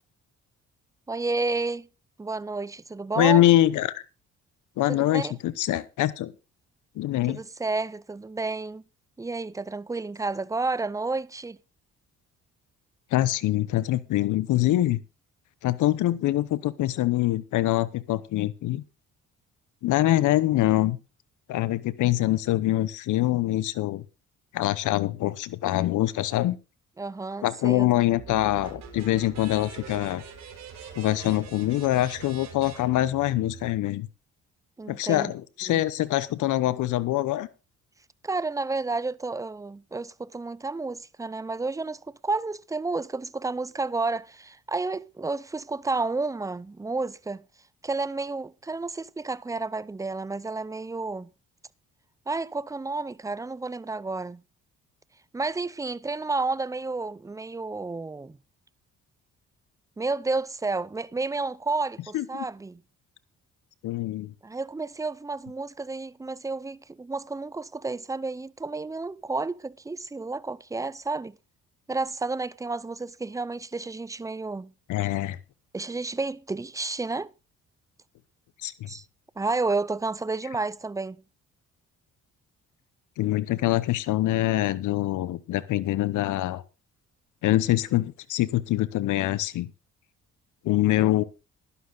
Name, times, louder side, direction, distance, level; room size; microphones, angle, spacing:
voice 1, 1.1-1.9 2.2-3.5 4.9-5.4 7.3-8.8 9.2-11.6 27.0-27.9 34.8-35.3 35.7-35.8 38.2-47.4 47.8-51.3 52.3-54.4 55.3-58.4 60.0-62.8 64.4-71.4 71.9-74.7 75.7-77.3 78.9-79.1 79.4-81.2 91.0-91.1, right 3 dB, 10° right, 0.5 m, -31 dB
voice 2, 3.2-4.0 4.8-6.3 7.0-7.4 13.1-15.0 15.6-18.8 19.8-21.0 21.5-24.0 24.5-26.6 27.4-30.2 31.0-34.1 34.9-37.5 62.1-62.4 63.8-64.3 74.9-75.4 78.6-78.9 83.2-86.6 87.4-89.7 90.6-91.2, left 14 dB, 80° left, 0.9 m, -24 dB
urban street warrior bassloop, 28.1-33.7, right 6 dB, 60° right, 3.9 m, -44 dB
12.0 x 11.5 x 3.9 m
cardioid pair, 90°, 30 cm